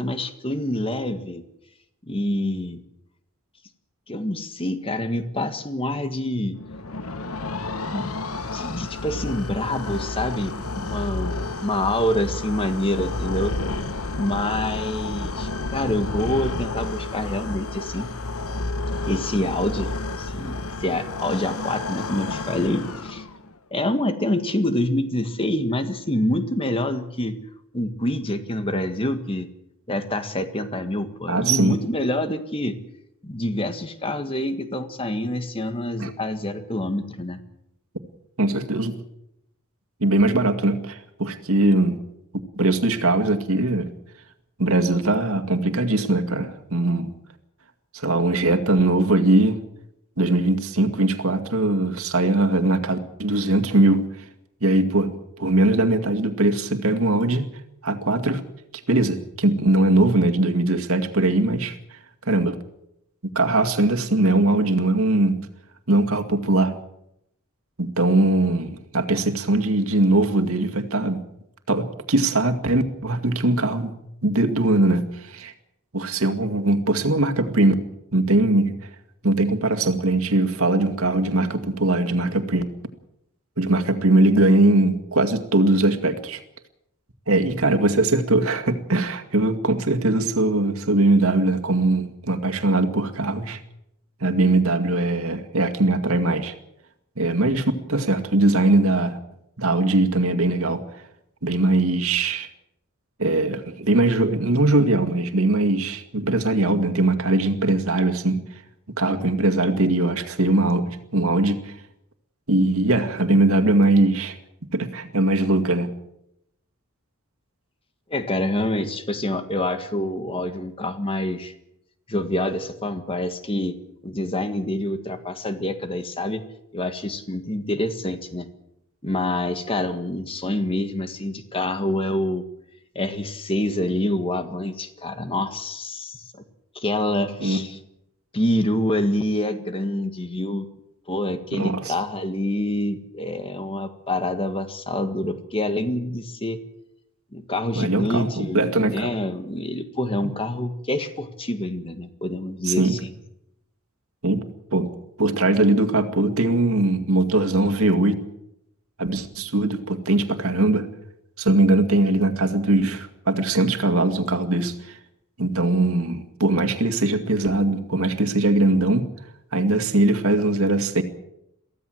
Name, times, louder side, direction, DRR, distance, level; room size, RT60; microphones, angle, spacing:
voice 1, 0.0-1.4 2.1-2.8 4.1-6.6 7.8-13.5 14.2-18.1 19.0-23.2 23.7-27.4 27.7-29.5 29.9-32.8 33.2-37.4 118.1-121.5 122.1-123.8 124.0-126.4 126.7-128.5 129.0-132.4 132.9-136.2 136.7-137.8 138.3-140.7 141.1-146.6 147.3-153.1, left 1 dB, 25° left, 9 dB, 1.7 m, -26 dB
sound 1, 6.5-23.5, left 2 dB, 80° left, 1.3 m, -31 dB
voice 2, 31.3-31.8 36.0-36.1 38.4-39.0 40.0-42.0 42.6-43.9 44.6-47.1 47.9-49.6 50.2-54.1 54.6-55.1 55.4-57.5 57.8-58.4 58.9-61.7 62.3-62.6 63.4-65.5 65.9-66.7 67.8-71.2 71.7-73.9 74.2-75.5 75.9-77.7 78.1-78.7 79.2-82.6 83.6-86.4 87.3-93.6 94.2-96.5 97.2-99.2 99.6-100.8 101.4-102.5 103.2-108.4 109.0-111.7 112.5-114.4 114.7-115.9 137.4-137.6 141.5-141.9 147.7-149.1 150.2-150.3 152.6-153.0 154.2-154.4 154.7-154.9 155.2-158.1 159.0-160.9 161.4-164.9 165.4-169.1 169.5-171.0, right 2 dB, 75° right, 5 dB, 2.2 m, -21 dB
23.5 x 15.5 x 7.8 m, 0.80 s
head